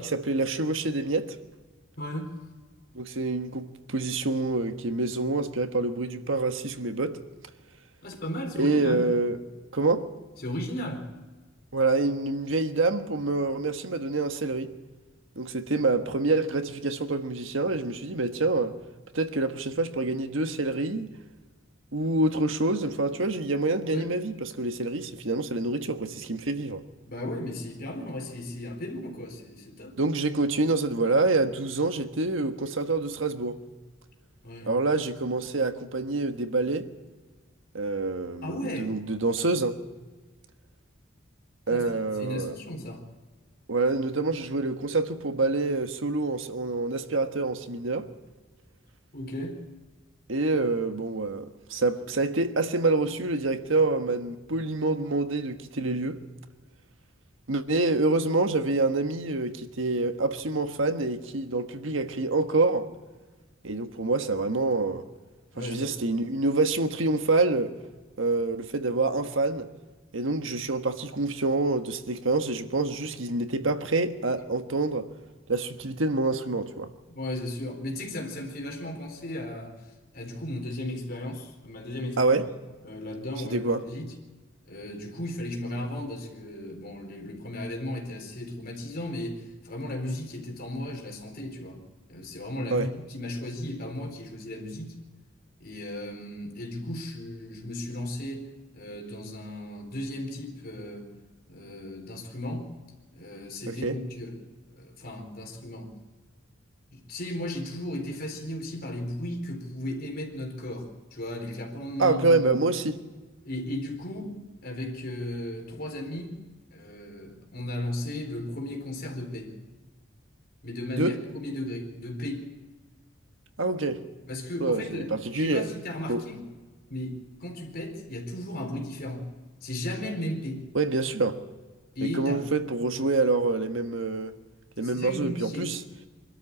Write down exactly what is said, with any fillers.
qui s'appelait La Chevauchée des Miettes. Ouais. Donc c'est une composition euh, qui est maison, inspirée par le bruit du pain rassis sous mes bottes. Ah, c'est pas mal, c'est original. Et euh, comment? C'est original. Voilà, une, une vieille dame, pour me remercier, m'a donné un céleri. Donc c'était ma première gratification en tant que musicien. Et je me suis dit, bah tiens, euh, peut-être que la prochaine fois, je pourrais gagner deux céleris ou autre chose. Enfin, tu vois, il y a moyen de gagner ma vie, parce que les céleris, c'est finalement, c'est la nourriture, quoi. C'est ce qui me fait vivre. Bah ouais, mais c'est hyper bon, ouais, c'est c'est un démon, quoi. C'est c'est top. Donc j'ai continué dans cette voie-là, et à douze ans, j'étais au conservatoire de Strasbourg. Ouais. Alors là, j'ai commencé à accompagner des ballets euh, Ah ouais, de, de danseuses, hein. ah, c'est c'est une Euh, ascension, ça. voilà, notamment, j'ai joué le concerto pour ballet euh, solo en, en- en aspirateur en si mineur. Ok. Et euh, bon, voilà. Ça, ça a été assez mal reçu. Le directeur m'a poliment demandé de quitter les lieux. Mais heureusement, j'avais un ami euh, qui était absolument fan et qui, dans le public, a crié encore. Et donc, pour moi, ça a vraiment. euh, Enfin, je Ouais, veux dire, c'est- c'était une, une ovation triomphale, euh, le fait d'avoir un fan. Et donc, je suis reparti confiant de cette expérience et je pense juste qu'ils n'étaient pas prêts à entendre la subtilité de mon instrument, tu vois. ouais, c'est sûr. Mais tu sais que ça, me ça me fait vachement penser à, à, du coup mon deuxième expérience, ma deuxième Ah expérience ouais? euh, là-dedans, C'était ouais, en quoi? musique. Euh, du coup, il fallait que je me réinvente parce que bon, le, le premier événement était assez traumatisant, mais vraiment la musique qui était en moi, je la sentais, tu vois. Euh, c'est vraiment la Ouais. vie qui m'a choisi et pas moi qui ai choisi la musique. Et, euh, et du coup, je, je me suis lancé euh, dans un deuxième type euh, euh, d'instrument. Euh, Ok. C'était donc, euh, enfin, d'instrument. Tu sais, moi j'ai toujours été fasciné aussi par les bruits que pouvait émettre notre corps. Tu vois, les claquements de Ah, purée, bah mains. moi aussi. Et, et du coup, avec euh, trois amis, euh, on a lancé le premier concert de paix, mais de manière Deux? premier degré, de paix. Ah, ok. Parce que, en Ouais, c'est fait, je sais pas particulier. si tu as remarqué, Bon. mais quand tu pètes, il y a toujours un bruit différent. C'est jamais le même paix. Ouais, bien sûr. Mais Et comment t'as- vous faites pour rejouer alors euh, les mêmes, euh, les mêmes c'est ça que je morceaux? Et me puis en disais. plus,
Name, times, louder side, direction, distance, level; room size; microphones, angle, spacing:
voice 1, 0.0-1.3 2.9-7.2 8.6-9.4 9.7-10.1 11.7-14.7 15.4-18.7 19.1-21.1 21.9-26.8 30.0-33.6 34.7-36.9 37.7-39.8 41.7-42.5 43.7-48.1 50.3-51.4 51.7-56.2 57.5-62.9 63.6-65.0 65.6-67.7 68.2-69.7 70.1-75.1 75.5-76.9 82.2-82.4 83.4-83.8 92.7-92.9 103.7-104.0 112.0-113.0 121.0-121.2 123.6-124.0 124.6-125.7 126.1-126.2 130.7-131.4 132.1-134.3 134.8-135.8, right 3 dB, 80° right, 1.4 m, -26 dB
voice 2, 2.0-2.3 8.0-9.1 10.4-11.1 23.8-24.1 27.0-30.0 34.4-34.7 38.4-39.2 41.7-41.9 42.2-43.0 49.1-49.6 65.5-65.9 77.1-79.8 80.1-82.3 82.8-84.1 84.7-91.8 92.1-94.9 95.6-101.1 101.5-102.7 103.1-104.5 104.7-106.0 106.9-112.6 113.4-116.3 116.7-119.6 120.6-122.5 124.2-126.5 126.9-129.3 129.6-130.7 132.0-132.5 134.8-135.8, left 1 dB, 50° left, 4.4 m, -35 dB
24.5 x 13.0 x 8.6 m
head